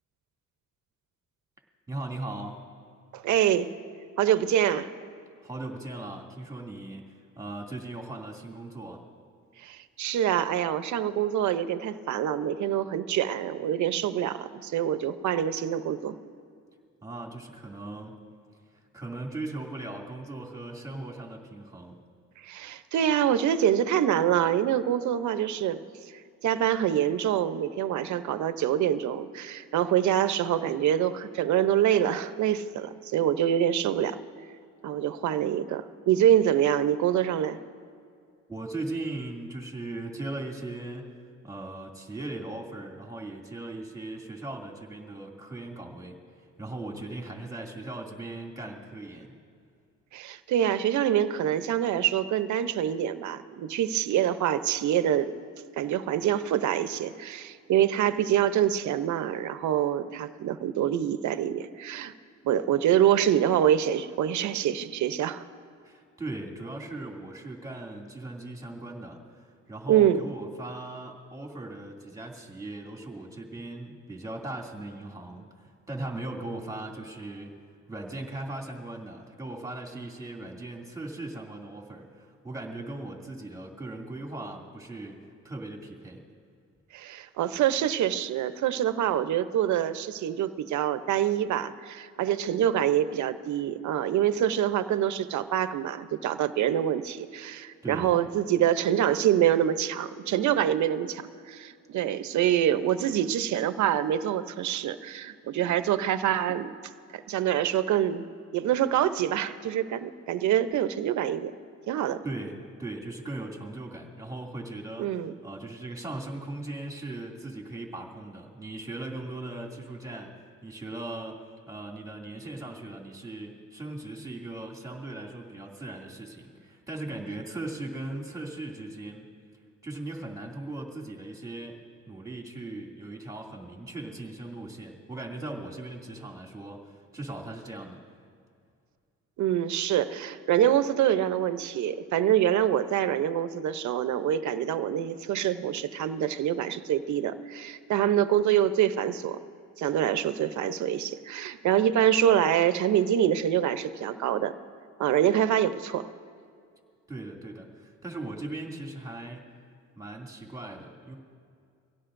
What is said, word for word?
你好，你好，哎，好久不见啊！好久不见了。听说你呃最近又换了新工作。是啊，哎呀，我上个工作有点太烦了，每天都很卷，我有点受不了了，所以我就换了一个新的工作。啊，就是可能可能追求不了工作和生活上的平衡。对呀，我觉得简直太难了。你那个工作的话，就是加班很严重，每天晚上搞到九点钟，然后回家的时候感觉都整个人都累了，累死了，所以我就有点受不了，然后我就换了一个。你最近怎么样？你工作上嘞？我最近就是接了一些呃企业里的 offer，然后也接了一些学校的这边的科研岗位，然后我决定还是在学校这边干科研。对呀，学校里面可能相对来说更单纯一点吧。你去企业的话，企业的感觉环境要复杂一些，因为它毕竟要挣钱嘛，然后它可能很多利益在里面。我我觉得如果是你的话，我也选我也选学学校。对，主要是我是干计算机相关的，然后给我嗯发 offer 的几家企业都是我这边比较大型的银行，但他没有给我发就是软件开发相关的，他给我发的是一些软件测试相关的 offer，我感觉跟我自己的个人规划不是特别的匹配。哦，测试确实，测试的话，我觉得做的事情就比较单一吧，而且成就感也比较低啊、呃因为测试的话更多是找 bug 嘛，就找到别人的问题，然后对，自己的成长性没有那么强，成就感也没有那么强。对，所以我自己之前的话没做过测试，我觉得还是做开发，相对来说更，也不能说高级吧，就是感感觉更有成就感一点，挺好的。对对，就是更有成就感，然后会觉得，嗯。呃，就是这个上升空间是自己可以把控的。你学了更多的技术栈，你学了，呃，你的年限上去了，你是升职是一个相对来说比较自然的事情。但是感觉测试跟测试之间，就是你很难通过自己的一些努力去有一条很明确的晋升路线。我感觉在我这边的职场来说，至少它是这样的。嗯，是，软件公司都有这样的问题。反正原来我在软件公司的时候呢，我也感觉到我那些测试同事他们的成就感是最低的，但他们的工作又最繁琐，相对来说最繁琐一些。然后一般说来，产品经理的成就感是比较高的，啊，软件开发也不错。对的，对的。但是我这边其实还蛮奇怪的，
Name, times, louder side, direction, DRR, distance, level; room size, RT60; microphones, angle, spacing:
voice 1, 1.9-2.6 5.4-9.0 17.0-18.2 18.9-22.0 38.5-41.1 41.4-49.4 65.8-77.5 77.9-86.2 97.8-98.1 112.2-129.3 129.8-131.8 132.1-138.0 157.1-159.5 160.0-161.2, right 2 dB, 10° right, -1 dB, 2.5 m, -39 dB
voice 2, 3.1-3.7 4.2-4.9 9.6-16.2 22.4-25.8 26.4-34.2 34.8-37.6 50.1-55.3 55.8-62.1 62.4-65.4 69.9-70.3 86.9-108.3 108.5-111.5 111.9-112.2 115.0-115.3 139.4-149.4 149.8-154.5 155.0-156.1, right 10 dB, 70° right, 12 dB, 0.7 m, -25 dB
24.0 x 17.0 x 2.6 m, 2.2 s
cardioid pair, 90°, 30 cm